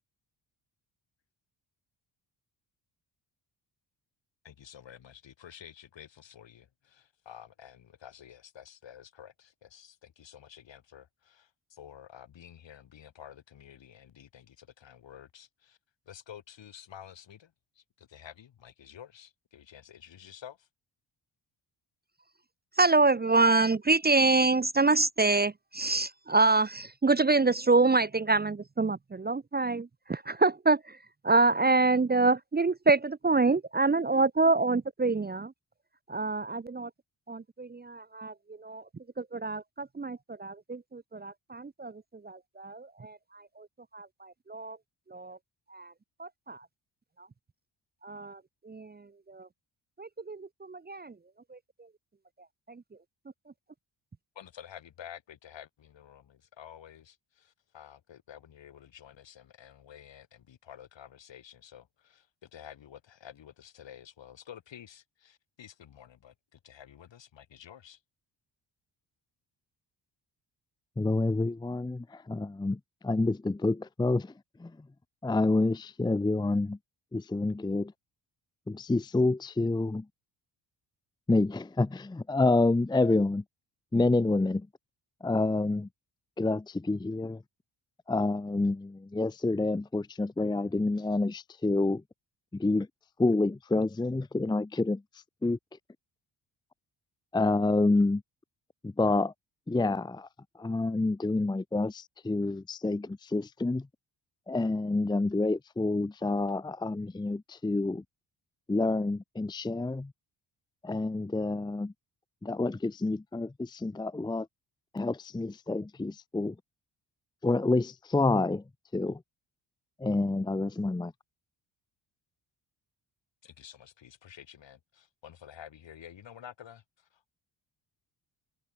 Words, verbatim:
Thank you so very much, D. Appreciate you. Grateful for you. Um, and Mikasa, yes, that's that is correct. Yes, thank you so much again for for uh, being here and being a part of the community. And D, thank you for the kind words. Let's go to Smiling Smita. Good to have you. Mike is yours. Give you a chance to introduce yourself. Hello everyone, greetings, namaste. Uh, good to be in this room. I think I'm in this room after a long time. uh, and uh, getting straight to the point, I'm an author entrepreneur. Uh, as an author entrepreneur, I have you know physical products, customized products, digital products, and services as well. And I also have my blog, blog, and podcast. You know. Um, and uh, great to be in this room again. You know, great to be in this room again. Thank you. Wonderful to have you back. Great to have you in the room as always. Uh, good that when you're able to join us and, and weigh in and be part of the conversation. So good to have you with have you with us today as well. Let's go to Peace. Peace, good morning, bud. Good to have you with us. Mike is yours. Hello everyone. Um, I missed the book club. I wish everyone is doing good. From Cecil to me. um, everyone, men and women. Um, glad to be here. Um, yesterday, unfortunately, I didn't manage to be fully present and I couldn't speak. Um, but yeah, I'm doing my best to stay consistent. And I'm grateful that I'm here to learn and share, and uh, that what gives me purpose, and that what helps me stay peaceful, or at least try to. And I rest my mic. Thank you so much, Peace. Appreciate you, man. Wonderful to have you here. Yeah, you know, we're not gonna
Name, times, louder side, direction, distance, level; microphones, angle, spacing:
voice 1, 4.4-15.8 16.1-20.7 54.4-68.0 123.4-127.3, left 9 dB, 70° left, 5.2 m, -51 dB
voice 2, 22.8-30.8 31.2-35.5 36.1-36.9 37.3-38.3 38.6-38.8 39.2-41.9 42.2-43.2 43.6-43.7 43.9-44.1 44.5-44.8 45.1-45.4 45.7-45.9 46.2-46.6 48.0-48.4 48.7-49.0 49.3-49.5 50.0-51.1 51.5-51.6, right 3 dB, 20° right, 0.8 m, -26 dB
voice 3, 71.0-74.3 74.6-74.7 75.2-76.8 77.1-77.9 78.7-80.1 81.3-83.4 83.9-84.7 85.2-85.9 86.4-87.4 88.1-92.0 92.5-92.9 93.2-95.0 95.4-95.6 97.3-98.2 98.8-99.3 99.7-100.3 100.5-103.9 104.5-108.0 108.7-110.1 110.8-111.9 112.4-114.5 114.9-116.6 117.4-118.6 118.9-119.2 120.0-121.1, left 2 dB, 10° left, 0.6 m, -28 dB
cardioid pair, 80°, 46 cm